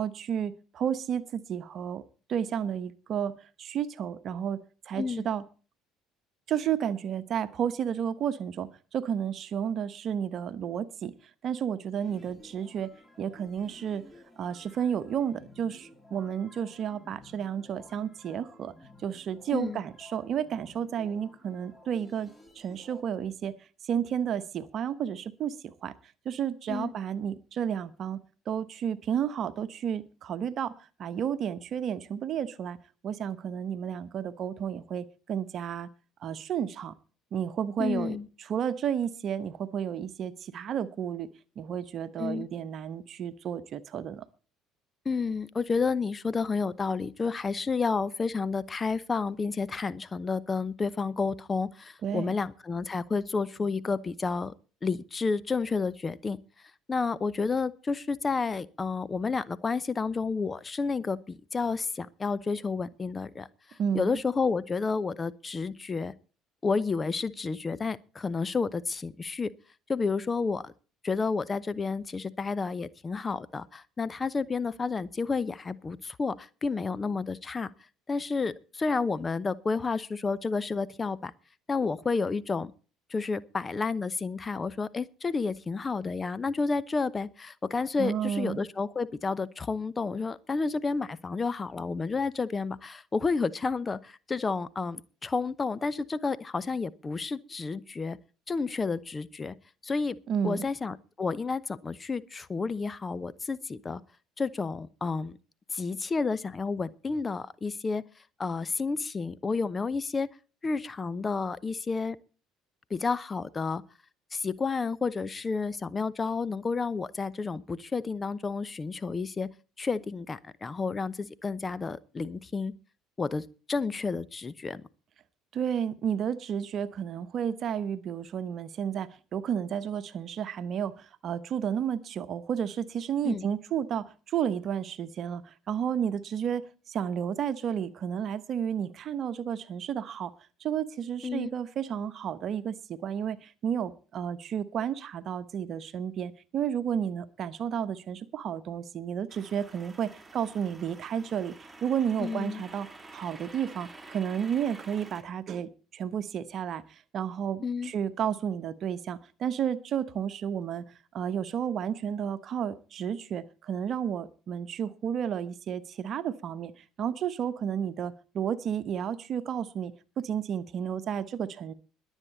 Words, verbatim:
去剖析自己和对象的一个需求，然后才知嗯。道就是感觉在剖析的这个过程中，就可能使用的是你的逻辑，但是我觉得你的直觉也肯定是，呃，十分有用的。就是我们就是要把这两者相结合，就是既有嗯。感受因为感受在于你可能对一个城市会有一些先天的喜欢或者是不喜欢，就是只要嗯。把你这两方都去平衡好，都去考虑到，把优点、缺点全部列出来，我想可能你们两个的沟通也会更加，呃，顺畅。你会不会有嗯。除了这一些，你会不会有一些其他的顾虑，你会觉得有嗯。点难去做决策的呢？嗯，我觉得你说的很有道理，就是还是要非常地开放，并且坦诚地跟对方沟通，我们对。俩可能才会做出一个比较理智正确的决定。那我觉得就是在，呃，我们俩的关系当中，我是那个比较想要追求稳定的人。有的嗯。时候我觉得我的直觉我以为是直觉，但可能是我的情绪。就比如说我觉得我在这边其实待得也挺好的，那他这边的发展机会也还不错，并没有那么的差。但是虽然我们的规划是说这个是个跳板，但我会有一种就是摆烂的心态，我说：“诶，这里也挺好的呀，那就在这呗。”我干脆就是有的哦。时候会比较地冲动，我说：“干脆这边买房就好了，我们就在这边吧。”我会有这样的这种，呃，冲动，但是这个好像也不是直觉正确的直觉。所以我嗯。在想我应该怎么去处理好我自己的这种，呃，急切地想要稳定的一些，呃，心情，我有没有一些日常的一些比较好的习惯，或者是小妙招，能够让我在这种不确定当中寻求一些确定感，然后让自己更加地聆听我的正确的直觉呢？对，你的直觉可能会在于，比如说你们现在有可能在这个城市还没有，呃，住得那么久，或者是其实你已嗯。经住到住了一段时间了，然后你的直觉想留在这里，可能来自于你看到这个城市的好，这个其实是一嗯。个非常好的一个习惯。因为你有，呃，去观察到自己的身边，因为如果你能感受到的全是不好的东西，你的直觉肯定会告诉你离开这里。如果你有观嗯。察到好的地方，可能你也可以把它给全部写下来，然后嗯。去告诉你的对象。但是这同时我们，呃，有时候完全地靠直觉，可能让我们去忽略了一些其他的方面，然后这时候可能你的逻辑也要去告诉你，不仅仅停留在这个城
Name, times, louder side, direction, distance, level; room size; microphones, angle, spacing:
voice 1, 0.0-2.0 2.3-4.6 4.9-5.4 6.5-11.1 11.4-12.9 13.2-14.0 14.4-18.7 19.0-23.5 23.9-25.9 26.2-30.7 31.0-32.8 33.0-35.9 36.2-36.9 37.3-41.3 41.6-44.2 52.0-52.3 63.8-64.1 88.0-88.6 100.3-100.7 125.5-140.3 140.6-160.9 161.1-166.7 167.0-171.7, right 8 dB, 45° right, 1.0 m, -32 dB
voice 2, 5.0-5.3 19.5-19.8 26.7-26.9 37.8-38.3 42.2-42.5 45.0-54.5 54.8-56.4 56.9-66.1 66.6-69.5 69.9-70.7 71.0-77.7 78.1-81.3 81.7-82.7 83.1-98.2 98.5-99.5 99.8-100.2 100.4-104.0 104.4-105.4 105.7-108.0 108.4-110.3 110.6-112.2 112.9-113.8 114.3-119.5 119.8-122.7 123.2-124.8 133.2-133.5 141.2-141.5 152.2-152.6 157.6-157.9, left 4 dB, 25° left, 0.8 m, -30 dB
sound 1, 12.0-23.0, left 1 dB, 10° left, 3.4 m, -54 dB
sound 2, 149.3-155.2, right 3 dB, 15° right, 2.4 m, -49 dB
22.0 x 8.2 x 4.1 m
figure-of-eight pair, 55°, 0 cm